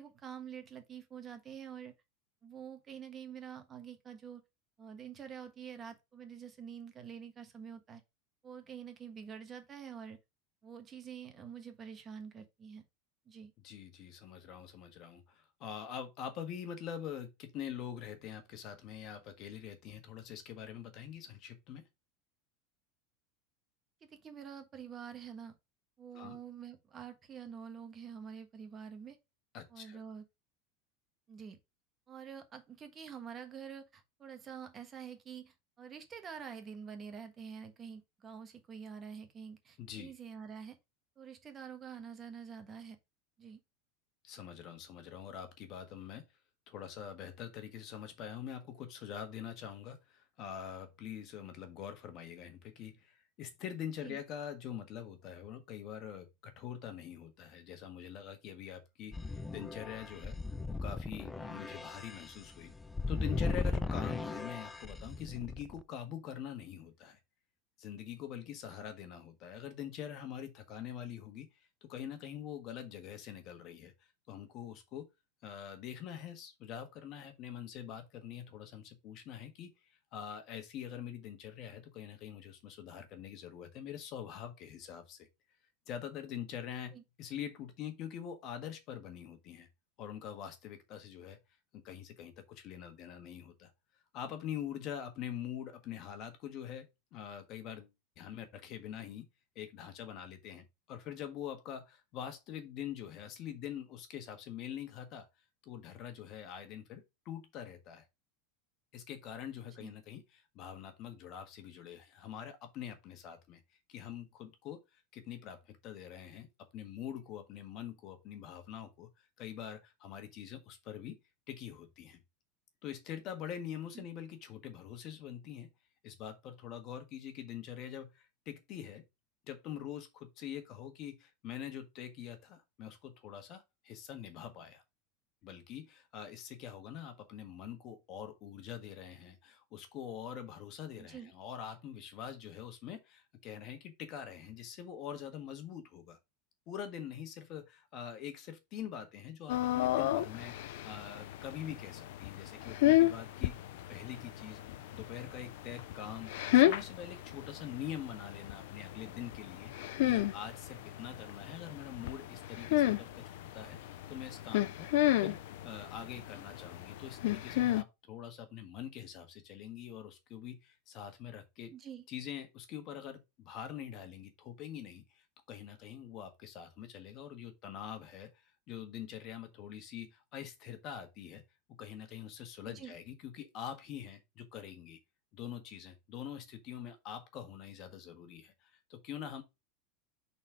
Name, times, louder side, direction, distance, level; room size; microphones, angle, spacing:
voice 1, 0.0-1.9 2.4-4.4 4.8-8.0 8.4-10.2 10.6-12.8 13.3-13.5 24.1-25.5 26.0-29.2 29.7-30.2 31.3-31.6 32.1-40.8 41.2-43.0 43.4-43.6 54.0-54.2 86.9-87.0 109.8-109.9 123.9-124.0 141.0-141.3 171.7-172.0 182.6-182.9, right 7 dB, 25° right, 1.3 m, -47 dB
voice 2, 13.6-21.8 26.1-26.4 29.5-30.0 39.8-40.1 44.2-46.2 46.7-60.4 60.8-62.7 63.1-67.2 67.8-71.5 71.9-73.9 74.3-75.1 75.4-85.3 85.9-89.7 90.0-91.4 91.7-93.7 94.1-97.9 98.2-99.2 99.5-105.3 105.6-108.0 108.9-113.6 113.9-121.1 121.5-122.2 122.8-125.7 126.0-129.0 129.5-134.8 135.4-146.2 146.7-153.6 153.9-154.6 154.9-159.7 160.0-171.7 172.1-181.4 181.8-185.0 185.3-189.4, left 9 dB, 45° left, 1.5 m, -44 dB
sound 1, 59.1-65.8, left 3 dB, 10° left, 0.4 m, -37 dB
sound 2, 149.5-167.8, left 15 dB, 75° left, 0.4 m, -32 dB
5.5 x 4.2 x 4.8 m
supercardioid pair, 135°, 0 cm